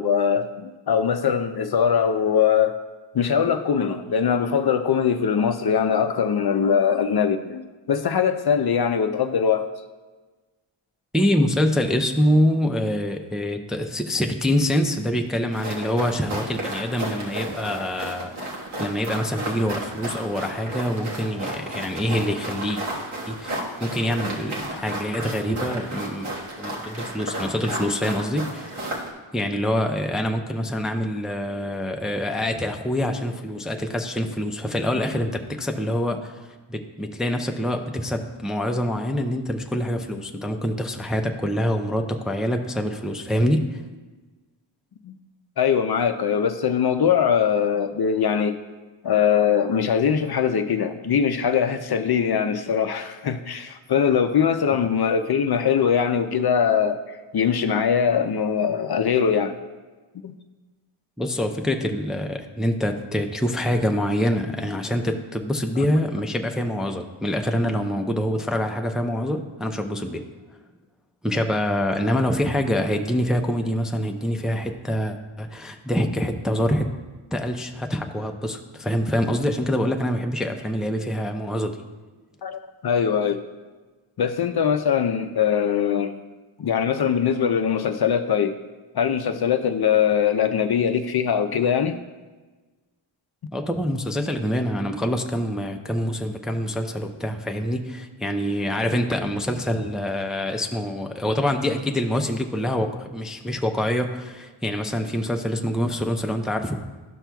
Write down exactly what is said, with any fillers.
او مثلا اثاره، ومش هقول لك كوميدي لان انا بفضل الكوميدي في المصري يعني اكتر من الاجنبي، بس حاجه تسلي يعني وتقضي الوقت. في مسلسل اسمه آه، آه، ثيرتين سنس، ده بيتكلم عن اللي هو شهوات البني آدم لما يبقى لما يبقى مثلا بيجري ورا فلوس أو ورا حاجة، ممكن ي- يعني إيه اللي يخليه ممكن يعمل حاجات غريبة م- ضد الفلوس، منصات الفلوس، فاهم قصدي؟ يعني اللي هو آه، أنا ممكن مثلا أعمل آه، آه، أقتل أخويا عشان الفلوس، أقتل كذا عشان الفلوس، ففي الأول والآخر أنت بتكسب اللي هو بت- بتلاقي نفسك اللي هو بتكسب موعظة معينة ان انت مش كل حاجة فلوس، انت ممكن تخسر حياتك كلها ومراتك وعيالك بسبب الفلوس، فاهمني؟ ايوه معاك، ايوه بس الموضوع آه، يعني آه، مش عايزين نشوف حاجه زي كده، دي مش حاجه هتسليني يعني الصراحه. فانا لو في مثلا فيلم حلو يعني وكده يمشي معايا م- غيره يعني. بص، هو فكرة ال- ان انت ت- تشوف حاجة معينة عشان تت- تتبسط بيها مش هيبقى فيها موعظة من الاخر. انا لو موجود اهو بتفرج على حاجة فيها موعظة انا مش هتبسط بيها، مش هبقى. انما لو في حاجة هيديني فيها كوميدي مثلا، هيديني فيها حتة ضحك، حتة هزار، حتة قلش، هضحك وهتبسط، فاهم فاهم قصدي؟ عشان كده بقول لك انا ما بحبش الافلام اللي هي فيها موعظة دي. ايوه ايوه، بس انت مثلا آه، يعني مثلا بالنسبه للمسلسلات، طيب هل المسلسلات ال- الاجنبيه ليك فيها او كده يعني؟ اه طبعا المسلسلات الأجنبية، أنا أنا مخلص كام كام موسم بكام مسلسل وبتاع، فاهمني؟ يعني عارف أنت مسلسل آه، اسمه، هو طبعا دي أكيد المواسم دي كلها واقع، مش مش واقعية. يعني مثلا في مسلسل اسمه جيم اوف ثرونز، لو أنت عارفه.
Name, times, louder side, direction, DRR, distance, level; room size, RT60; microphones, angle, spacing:
voice 1, 0.0-2.7 3.1-9.7 45.0-45.1 45.6-48.6 49.0-59.5 60.2-60.3 82.4-83.4 84.2-86.2 86.6-88.5 88.9-92.0, left 7 dB, 50° left, 8 dB, 0.5 m, -22 dB
voice 2, 11.1-18.5 18.8-22.8 23.3-26.3 26.6-28.8 29.3-43.8 61.2-70.2 71.2-76.9 77.3-81.8 93.5-106.8, equal, ahead, 4 dB, 0.4 m, -25 dB
sound 1, 15.5-29.1, right 1 dB, 85° right, 1.5 m, -33 dB
12.5 x 5.9 x 2.3 m, 1.3 s
wide cardioid pair, 80°, 49 cm